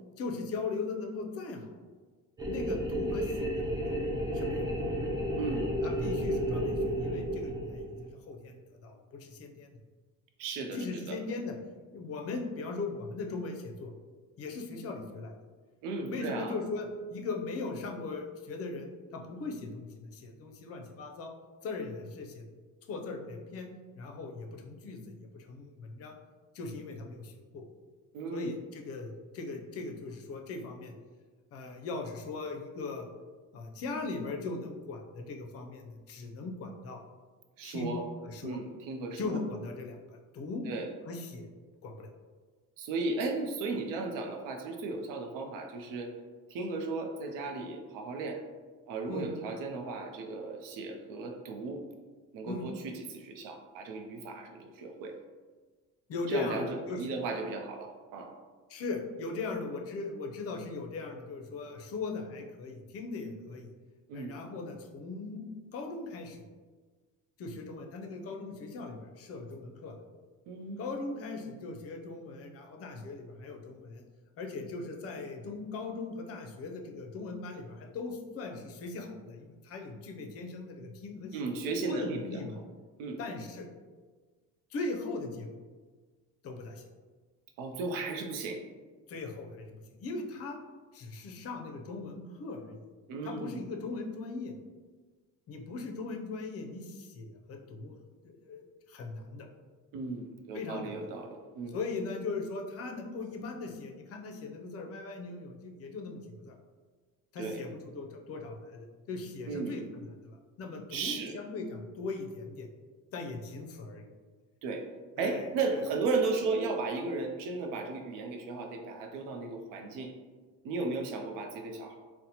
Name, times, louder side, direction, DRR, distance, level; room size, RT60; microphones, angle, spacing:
voice 1, 0.2-1.6 2.5-3.9 4.3-4.7 5.8-9.7 10.7-11.5 11.9-13.9 14.4-15.4 16.1-21.3 21.6-22.5 22.9-23.7 24.0-26.2 26.5-27.6 28.3-30.9 31.5-33.1 33.5-37.0 37.6-37.9 38.3-38.6 39.2-40.6 41.1-41.5 41.8-42.1 49.1-49.3 52.5-52.6 56.1-57.0 58.7-63.7 64.1-65.4 65.7-66.4 67.4-69.9 70.8-74.0 74.4-81.4 81.9-82.5 83.2-83.7 84.7-85.5 86.4-86.8 89.1-90.6 90.9-92.8 93.2-94.5 95.5-97.9 98.2-99.5 100.5-100.9 101.7-106.6 107.3-112.7 113.1-114.1 115.2-115.8, left 3 dB, 45° left, 3 dB, 0.5 m, -39 dB
sound 1, 2.4-8.1, equal, 15° right, 0.3 m, -32 dB
voice 2, 5.4-5.7 10.4-10.8 11.1-11.2 15.8-16.6 28.1-28.5 37.6-38.1 38.4-39.4 40.7-40.9 42.8-46.1 46.5-48.4 48.9-51.8 52.3-55.2 56.3-58.3 64.1-64.4 70.5-70.9 81.3-82.4 83.0-83.2 87.6-88.6 93.1-93.7 99.9-101.8 107.4-107.6 109.5-109.8 110.9-111.4 114.6-114.9 115.2-120.1 120.6-122.0, right 3 dB, 90° right, 4 dB, 0.5 m, -35 dB
4.0 x 2.1 x 2.8 m, 1.4 s
cardioid pair, 135°, 32 cm